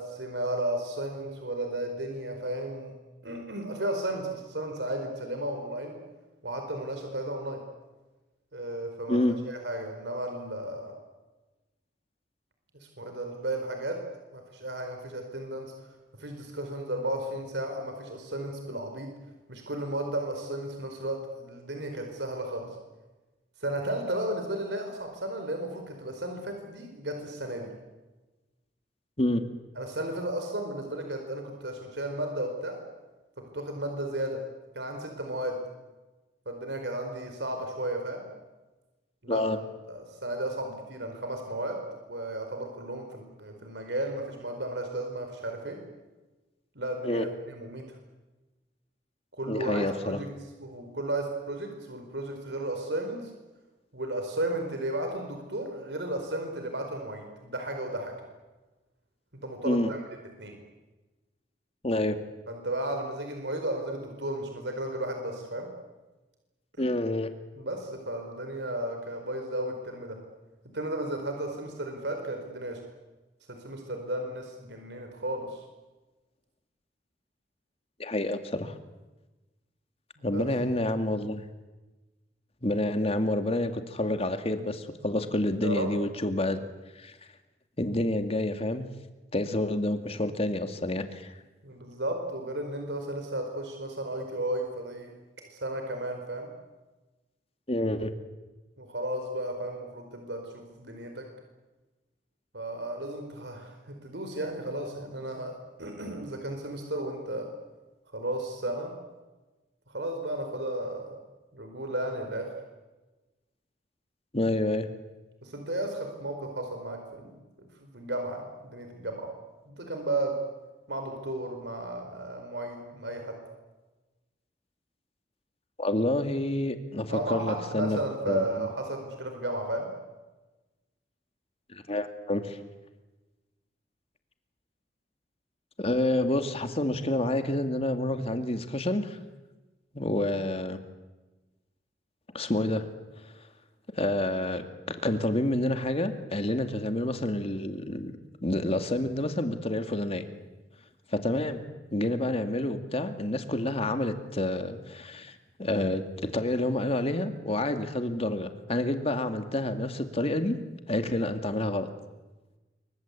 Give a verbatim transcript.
ولا السايمنت ولا ده الدنيا فاهم. فيها السايمنت عادي بتسلمها اونلاين وحتى المناقشه بتاعتها اونلاين، فما فيش اي حاجه. انما اسمه ايه ده باقي الحاجات مفيش اي حاجه، مفيش اتندنس، مفيش ديسكشنز أربعة وعشرين ساعه، مفيش اسايمنتس بالعبيط، مش كل المواد تعمل اسايمنتس في نفس الوقت. الدنيا كانت سهله خالص. سنه ثالثه بقى بالنسبه لي اللي هي اصعب سنه، اللي هي المفروض كانت تبقى السنه اللي فاتت دي جت السنه دي. امم انا السنه اللي فاتت اصلا بالنسبه لي كانت انا كنت عشان شايل ماده وبتاع، فكنت واخد ماده زياده، كان عندي ست مواد، فالدنيا كانت عندي صعبه شويه فاهم. لا السنه دي اصعب كتير، انا خمس مواد ويعتبر كلهم في في المجال، مفيش مواد بقى ملهاش لازمه، مفيش عارف ايه. لا الدنيا مميته، كله عايز بروجكتس وكله عايز بروجكتس، والبروجكتس غير الاسايمنتس، والاسايمنت اللي يبعته الدكتور غير الاسايمنت اللي يبعته المعيد. ده حاجه وده حاجه، انت مضطر تعمل الاثنين. ايوه فانت بقى على مزاج المعيد وعلى مزاج الدكتور، مش مزاج راجل واحد بس فاهم. بس فالدنيا كانت بايظه قوي الترم ده. الترم ده بالذات حتى السمستر اللي فات كانت الدنيا قشطه، بس السمستر ده الناس اتجننت خالص. دي حقيقة بصراحة. ربنا يعيننا يا عم والله، ربنا يعيننا يا عم، وربنا يعينك تتخرج على خير بس وتخلص كل الدنيا دي وتشوف بقى الدنيا الجاية فاهم. انت لسه قدامك مشوار تاني أصلا يعني. بالظبط، وغير ان انت مثلا لسه هتخش مثلا اي تي اي، فدي سنه كمان فاهم. وخلاص بقى فاهم، المفروض تبدا تشوف دنيتك، فلازم تدوس يعني. خلاص يعني انا اذا كان سمستر وانت خلاص سنه، خلاص بقى ناخدها رجوله يعني الاخر. ايوه ايوه بس انت ايه اسخف موقف حصل معاك في الجامعه، دنيا الجامعه؟ انت كان بقى مع دكتور، مع معيد، مع اي حد؟ والله افكر لك استنى. مثلا حصلت مشكله في الجامعه فاهم؟ أه بص، حصل مشكلة معايا كده ان انا مرة كنت عندي ديسكشن و اسمه ايه ده أه كان طالبين مننا حاجة، قال لنا انتوا هتعملوا مثلا الاسايمنت ده مثلا بالطريقة الفلانية، فتمام جينا بقى نعمله وبتاع. الناس كلها عملت أه أه الطريقة اللي هم قالوا عليها وعادي خدوا الدرجة. انا جيت بقى عملتها بنفس الطريقة دي، قالت لي لا انت عاملها غلط.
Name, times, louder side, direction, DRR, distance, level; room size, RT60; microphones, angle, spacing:
voice 1, 0.0-2.9 3.2-5.9 6.4-7.6 8.5-9.2 9.5-10.9 13.0-14.0 14.3-15.7 16.2-19.1 19.5-22.7 23.6-27.7 29.8-32.8 33.4-34.4 34.7-35.6 36.5-38.2 39.2-39.4 39.9-41.8 42.1-45.8 46.7-48.0 49.3-50.3 50.6-53.3 53.9-58.1 59.4-60.0 60.4-60.5 62.5-65.7 67.6-70.2 70.7-72.8 73.5-75.6 80.2-80.5 85.6-85.9 91.6-95.1 95.5-96.5 98.8-101.3 102.5-105.5 105.8-107.5 108.1-108.9 109.9-111.1 111.5-112.5 115.4-119.3 119.6-120.4 120.9-123.4 127.1-129.9, right 1 dB, 80° right, 4 dB, 4.7 m, -34 dB
voice 2, 49.5-50.2 59.6-59.9 61.8-62.2 66.8-67.3 78.0-78.7 80.2-81.4 82.6-86.6 87.0-87.1 87.8-88.9 89.3-91.3 97.7-98.1 114.3-114.9 125.8-128.0 128.3-128.5 131.7-132.6 135.8-139.2 139.9-140.8 142.3-142.9 143.9-148.1 148.4-150.3 151.1-151.6 151.9-160.6 160.9-161.9, left 1 dB, 35° left, 8 dB, 2.4 m, -28 dB
27.0 x 24.5 x 8.4 m, 1.1 s
head